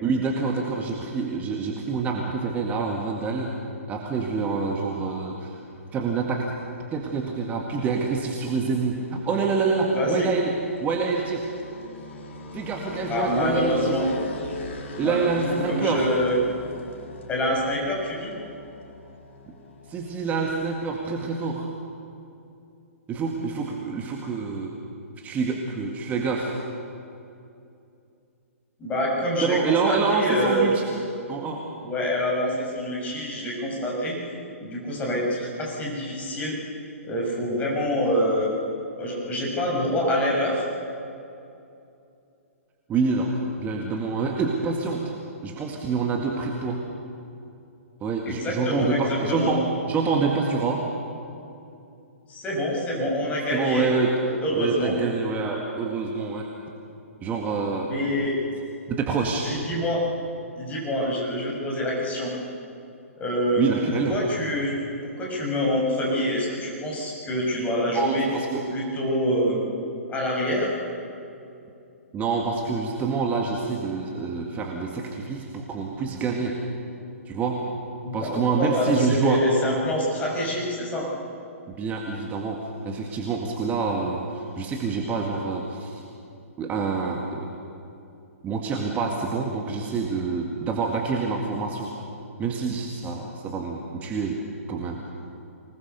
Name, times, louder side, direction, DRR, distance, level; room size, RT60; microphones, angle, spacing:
voice 1, 0.0-3.6 3.9-5.5 5.9-6.5 6.9-10.5 10.8-11.5 12.5-14.0 15.0-16.1 19.9-21.7 23.1-24.8 25.2-26.6 29.4-30.9 31.3-31.7 42.9-45.1 45.4-46.8 48.0-50.9 53.5-54.2 54.5-56.5 57.2-57.9 58.9-59.5 63.6-64.2 67.9-68.7 72.1-76.6 77.3-77.7 78.1-79.5 81.7-85.9 86.6-87.5 88.4-91.9 92.4-95.0, right 4 dB, 20° right, 1 dB, 2.0 m, -26 dB
sound 1, 5.6-21.2, left 2 dB, 55° left, 3.6 m, -40 dB
voice 2, 9.9-10.3 13.1-14.1 15.0-16.4 17.3-18.3 28.8-30.7 31.8-34.2 34.6-36.6 37.0-38.5 39.0-40.6 48.2-49.5 52.3-53.9 54.2-55.0 57.9-58.3 59.3-60.0 60.5-62.3 63.2-63.6 64.1-64.7 65.0-68.3 68.7-69.6 70.1-70.8 78.0-81.1, left 1 dB, 20° left, -2 dB, 6.3 m, -26 dB
25.0 x 19.0 x 6.9 m, 2.6 s
figure-of-eight pair, 125°, 8 cm